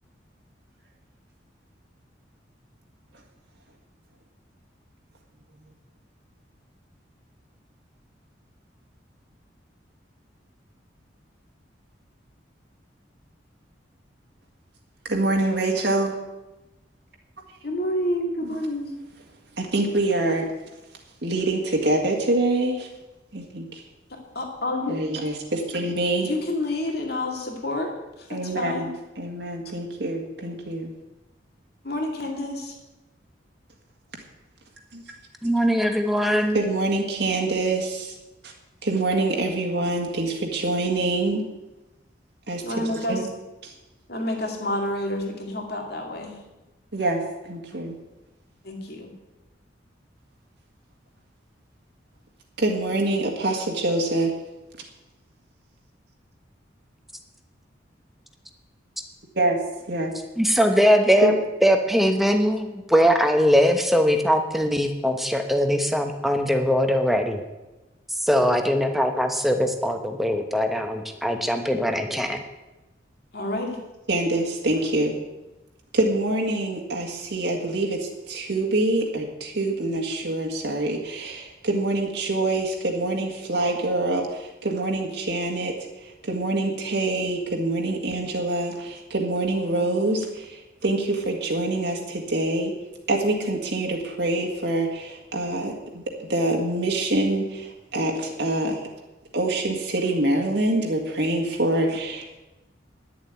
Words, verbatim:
Good morning, Rachel. Good morning, good morning. I think we are leading together today. I think oh, oh, you're assisting me. You can lead and I'll support. That's Amen. Fine. Amen. Thank you. Thank you. Good morning, Candace. Good morning, everyone. Good morning, Candace. Good morning, everyone. Thanks for joining us today. That'll make us moderators. We can help out that way. Yes, thank you. Thank you. Good morning, Apostle Joseph. Yes, yes. So they're they're they're paving where I live, so we've had to leave extra early. So I'm on the road already. So I don't know if I have service all the way, but um, I jump in when I can. All right, Candace, thank you. Good morning. I see, I believe it's Tubi or Tube, I'm not sure, I'm sorry. Good morning, Joyce. Good morning, Fly Girl. Good morning, Janet. Good morning, Tay. Good morning, Angela. Good morning, Rose. Thank you for joining us today as we continue to pray for uh, the mission at uh, Ocean City, Maryland. We're praying for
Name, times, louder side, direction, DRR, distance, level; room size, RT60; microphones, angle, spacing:
voice 1, 15.1-16.2 18.4-18.5 19.6-20.5 21.2-22.9 23.3-23.8 24.9-26.3 28.3-28.9 29.2-30.9 34.9-35.0 36.5-38.1 38.4-38.5 38.8-41.4 42.5-43.2 43.6-43.7 46.9-48.0 52.6-54.3 59.4-59.6 59.9-60.1 61.2-61.3 74.1-75.2 75.9-92.7 93.1-96.0 96.3-98.9 99.3-102.4, right 2 dB, 60° right, 1 dB, 1.8 m, -25 dB
voice 2, 17.6-19.0 24.3-24.9 26.2-27.9 28.2-28.9 31.8-32.7 42.6-43.2 44.1-46.4 48.6-49.1 73.3-73.8, left 1 dB, 55° left, 2 dB, 2.5 m, -29 dB
voice 3, 35.4-36.6 60.4-61.3 61.6-67.4 68.1-72.4, equal, ahead, 5 dB, 1.0 m, -21 dB
10.5 x 7.3 x 9.4 m, 1.0 s
head